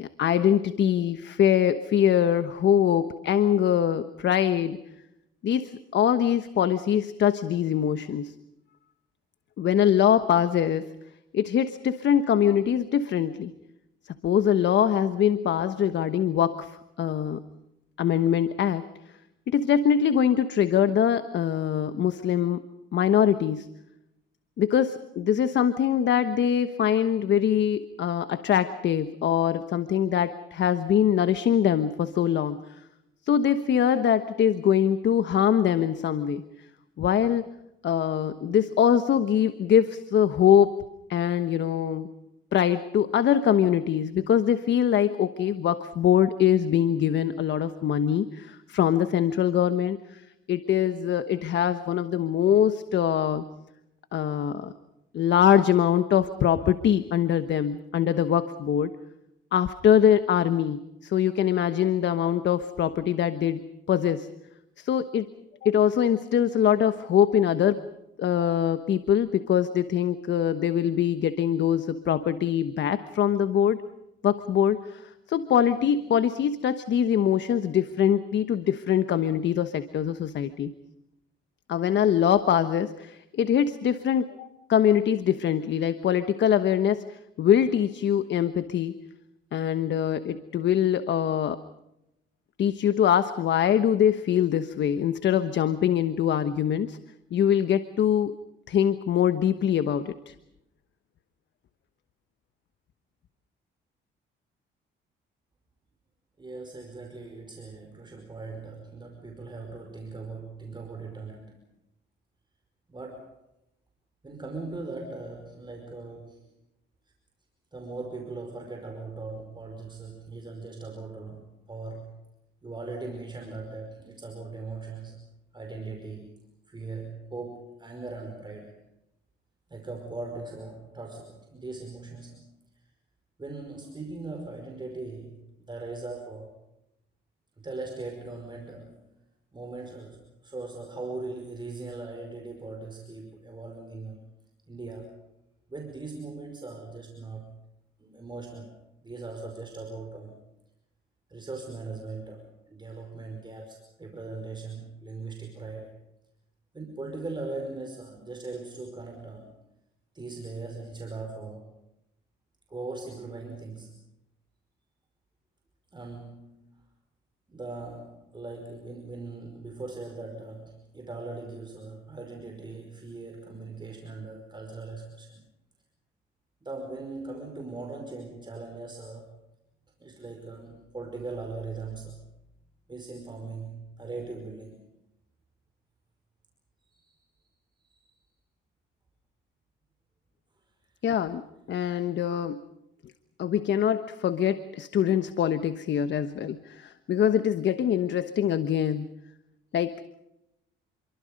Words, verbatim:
identity, fear, fear, hope, anger, pride. These all these policies touch these emotions. When a law passes, it hits different communities differently. Suppose a law has been passed regarding Waqf uh, Amendment Act, it is definitely going to trigger the uh, Muslim minorities, because this is something that they find very uh, attractive, or something that has been nourishing them for so long. So they fear that it is going to harm them in some way. While uh, this also give, gives uh, hope and, you know, pride to other communities, because they feel like, okay, Waqf board is being given a lot of money from the central government. It is uh, it has one of the most uh, uh, large amount of property under them, under the Waqf board, after the army. So you can imagine the amount of property that they possess. So it it also instills a lot of hope in other uh, people, because they think uh, they will be getting those property back from the board, Waqf board. So polity, policies touch these emotions differently to different communities or sectors of society. Uh, when a law passes, it hits different communities differently. Like political awareness will teach you empathy, and uh, it will uh, teach you to ask why do they feel this way. Instead of jumping into arguments, you will get to think more deeply about it. Yes, exactly. It's a crucial point uh, that people have to think about think about it on it. But when coming to that, uh, like uh, the more people uh, forget about uh, politics uh, isn't just about uh, power. You already mentioned that uh, it's about emotions, identity, fear, hope, anger, and pride. Like uh, politics uh, touch these emotions. When speaking of identity, the rise of uh, the state government uh, movement uh, shows uh, how re- regional identity politics keep evolving in uh, India. When these movements are just not emotional, these are also just about uh, resource management, uh, development gaps, representation, linguistic pride. When political awareness uh, just helps to connect uh, these layers instead of uh, oversimplifying things. And the like when, when before said that uh, it already gives uh, identity, fear, communication, and uh, cultural expression. The when coming to modern change challenges, uh, it's like um, political algorithms, uh, misinforming, narrative building. Yeah, and uh, uh, we cannot forget students' politics here as well, because it is getting interesting again. Like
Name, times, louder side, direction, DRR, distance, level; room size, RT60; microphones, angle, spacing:
voice 1, 0.0-4.8 5.4-8.3 9.6-10.9 11.3-13.5 14.2-17.4 18.0-18.9 19.5-22.6 22.9-23.7 24.6-32.8 33.3-36.4 37.0-37.4 37.8-40.8 41.1-42.1 42.5-50.2 50.5-53.4 54.1-54.7 55.1-58.9 59.5-63.6 63.9-64.3 64.8-65.3 65.6-67.8 68.2-73.8 74.2-80.7 81.7-88.9 89.5-91.6 92.6-97.0 97.3-98.4 98.7-100.3 191.0-191.4 191.7-192.6 193.4-199.1 199.7-200.1, left 9 dB, 65° left, 11 dB, 1.2 m, -23 dB
voice 2, 106.4-111.6 112.9-113.3 114.2-116.5 117.7-122.2 122.6-125.2 125.5-126.3 126.7-128.8 129.7-132.8 133.4-136.6 137.6-139.1 139.5-144.3 144.7-145.2 145.7-147.6 148.0-150.4 151.3-156.0 156.7-159.5 160.1-161.8 162.7-163.9 165.9-166.8 167.5-175.5 176.6-179.4 180.0-182.2 182.9-184.9 186.8-187.2 187.8-188.1, right 3 dB, 20° right, 2 dB, 5.3 m, -40 dB
29.5 x 23.5 x 5.3 m, 0.86 s
cardioid pair, 90°, 20 cm